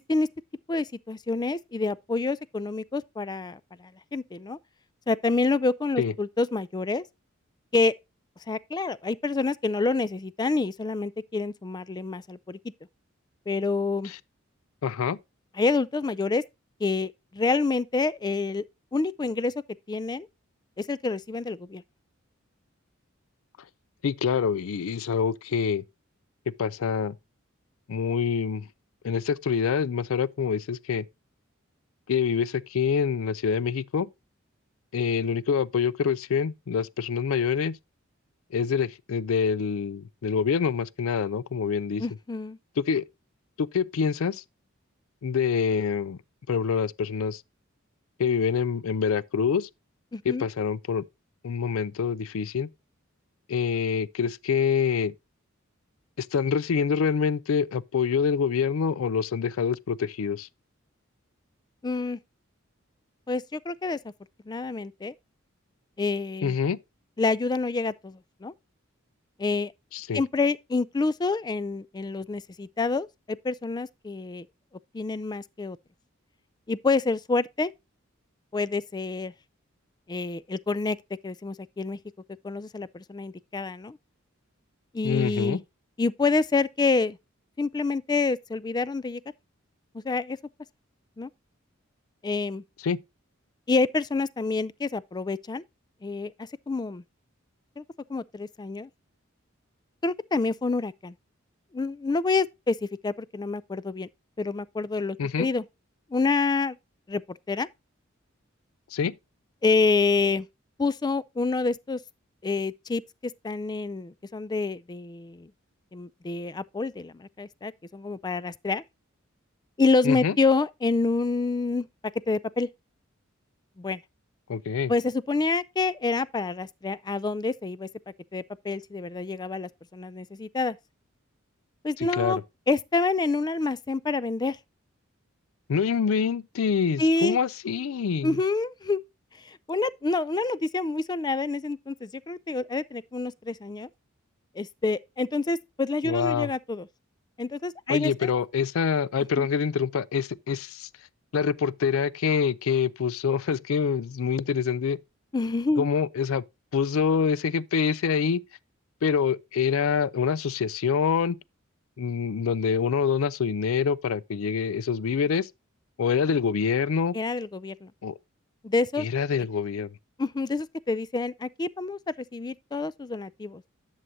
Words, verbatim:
en este tipo de situaciones y de apoyos económicos para para la gente, ¿no? O sea, también lo veo con los Sí. adultos mayores que, o sea, claro, hay personas que no lo necesitan y solamente quieren sumarle más al puerquito, pero Ajá. hay adultos mayores que realmente el único ingreso que tienen es el que reciben del gobierno. Sí, claro, y y es algo que que pasa muy en esta actualidad, más ahora como dices que que vives aquí en la Ciudad de México, el único apoyo que reciben las personas mayores es del ej del del gobierno, más que nada, ¿no? Como bien dices. Ujú. ¿Tú qué tú qué piensas de, por ejemplo, las personas que viven en en Veracruz, que Ujú. pasaron por un momento difícil? Eh, ¿crees que están recibiendo realmente apoyo del gobierno o los han dejado desprotegidos? Mm. Pues, yo creo que desafortunadamente, eh, Ujú. la ayuda no llega a todos, ¿no? Eh, Sí. siempre, incluso en en los necesitados, hay personas que obtienen más que otros. Y puede ser suerte, puede ser, eh, el conecte que decimos aquí en México, que conoces a la persona indicada, ¿no? Ujú. Y y puede ser que simplemente se olvidaron de llegar. O sea, eso pasa, ¿no? Em Sí. y hay personas también que se aprovechan, eh, hace como, creo que fue como tres años creo que también fue un huracán. N no voy a especificar porque no me acuerdo bien, pero me acuerdo de lo Ujú. sucedido. Una reportera Sí. eh, puso uno de estos, eh, chips que están en que son de de em, de Apple, de la marca esta, que son como para rastrear, y los Ujú. metió en un paquete de papel. Bueno, Okey. pues, se suponía que era para rastrear a dónde se iba ese paquete de papel, si de verdad llegaba a las personas necesitadas. Pues Sí, no, claro. estaban en un almacén para vender. ¡No inventes! ¿Cómo Sí. Ujú. así? Una no, una noticia muy sonada en ese entonces. Yo creo que te digo, ha de tener como unos tres años. Este, entonces, pues, la ayuda no llega Guau. a todos. Entonces, hay Oye, veces pero esa ay, perdón Ujú. que te interrumpa, ¿es es la reportera que que puso? Es que es muy interesante cómo, o sea, puso ese GPS ahí, pero, ¿era una asociación, mm, donde uno dona su dinero para que llegue esos víveres, o era del gobierno? Era del gobierno. O De esos era del que gobierno. ujú, de esos que te dicen: "Aquí vamos a recibir todos sus donativos".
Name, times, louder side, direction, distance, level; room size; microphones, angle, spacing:
voice 1, 0.7-4.6 5.1-7.0 7.7-7.9 8.5-12.6 13.5-14.1 15.6-16.4 16.8-18.6 18.9-19.5 19.9-20.3 20.8-21.8 42.0-42.6 50.1-50.5 61.8-62.2 63.3-64.0 64.5-65.1 66.0-66.5 67.2-68.5 69.4-69.7 70.1-73.1 73.4-74.5 74.9-75.8 76.7-77.7 78.5-79.3 80.1-81.0 81.2-82.0 82.4-84.0 84.9-85.6 86.0-87.2 87.6-89.2 90.0-90.4 91.2-91.3 92.2-92.6 93.7-95.6 96.0-97.0 97.8-97.9 98.1-98.9 100.0-101.1 101.7-104.1 104.4-105.6 106.1-106.8 107.1-107.7 109.6-110.5 110.8-112.0 112.4-115.5 115.9-118.8 119.8-121.9 122.3-122.7 123.8-124.0 124.9-127.9 128.3-130.8 131.8-132.4 132.7-134.6 137.0-137.4 138.2-139.0 139.4-143.9 144.6-146.9 147.4-148.3 149.4-149.5 155.3-155.9 167.1-167.9 168.6-169.1 169.4-169.5 170.2-173.7, left 3 dB, 20° left, 0.3 m, -27 dB
voice 2, 14.8-15.2 24.0-25.8 26.6-27.2 27.9-28.7 29.0-31.0 32.1-34.1 34.9-37.8 38.5-42.0 42.8-43.0 43.6-44.4 45.2-46.2 46.5-47.4 48.2-49.7 50.2-51.0 51.4-52.7 53.5-55.1 56.2-60.5 66.4-66.8 69.9-70.2 85.0-85.6 92.8-93.0 105.2-105.5 108.9-109.1 120.0-120.3 124.5-124.9 132.0-132.4 135.7-138.4 146.0-146.5 147.9-150.9 151.3-155.0 155.8-156.4 156.7-158.4 159.0-161.4 162.0-165.5 166.0-167.1 168.0-168.1 169.0-169.9, left 6 dB, 85° left, 0.4 m, -26 dB
11.0 x 6.4 x 2.7 m
head